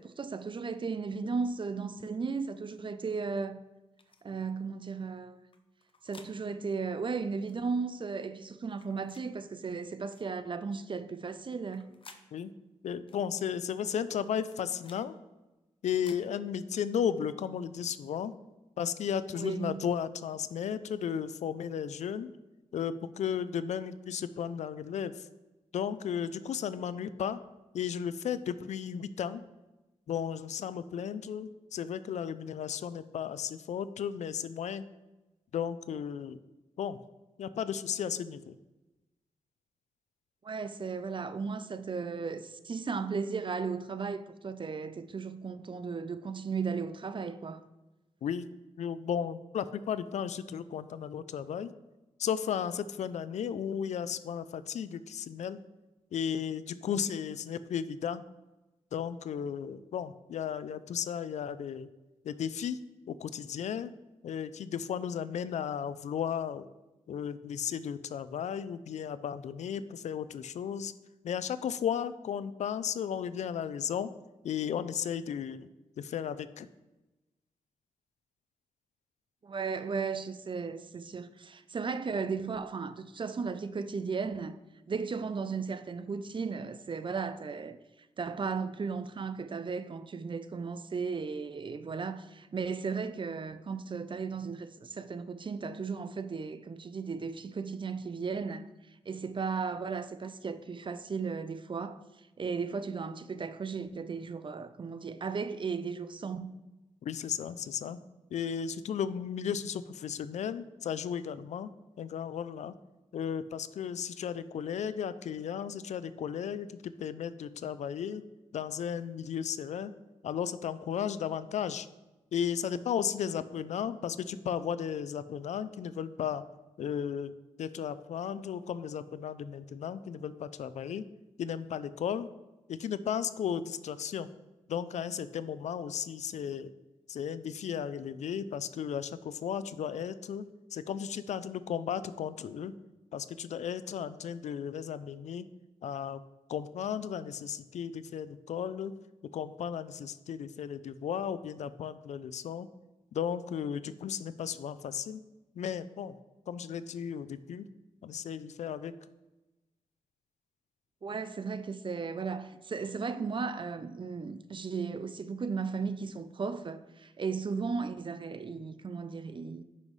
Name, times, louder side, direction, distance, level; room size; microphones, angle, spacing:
voice 1, 0.0-3.6 4.2-5.4 6.0-11.9 19.3-19.9 40.4-47.6 79.4-84.6 84.9-87.8 88.2-98.7 99.1-102.0 102.4-106.6 161.0-169.6, right 5 dB, 45° right, 0.5 m, -35 dB
sound 1, 4.0-4.2 5.5-6.3 7.4-7.6 8.7-9.3 10.1-10.3 11.5-12.3 13.1-13.3 14.2-15.0 15.8-16.3, left 4 dB, 45° left, 0.8 m, -56 dB
voice 2, 12.8-15.2 15.8-18.3 18.8-22.3 22.7-25.3 25.7-27.4 27.7-29.4 30.1-34.8 35.5-36.4 36.8-37.0 37.4-38.6 48.2-48.5 48.8-51.7 52.2-55.6 56.1-58.2 58.9-61.9 62.2-62.8 63.1-63.9 64.2-66.7 67.1-70.9 71.2-74.1 74.4-75.7 76.0-76.7 107.0-108.0 108.3-111.7 112.0-112.7 113.1-118.2 118.5-119.9 120.2-121.9 122.3-126.4 126.8-127.3 127.6-131.1 131.4-132.3 132.7-134.3 134.7-136.7 137.1-140.4 140.7-142.7 143.1-145.5 145.8-146.2 146.5-148.9 149.3-152.7 153.1-155.2 155.6-156.1 156.5-157.7 158.0-158.9, left 8 dB, 75° left, 0.4 m, -34 dB
10.5 x 5.5 x 3.2 m
cardioid pair, 55°, 12 cm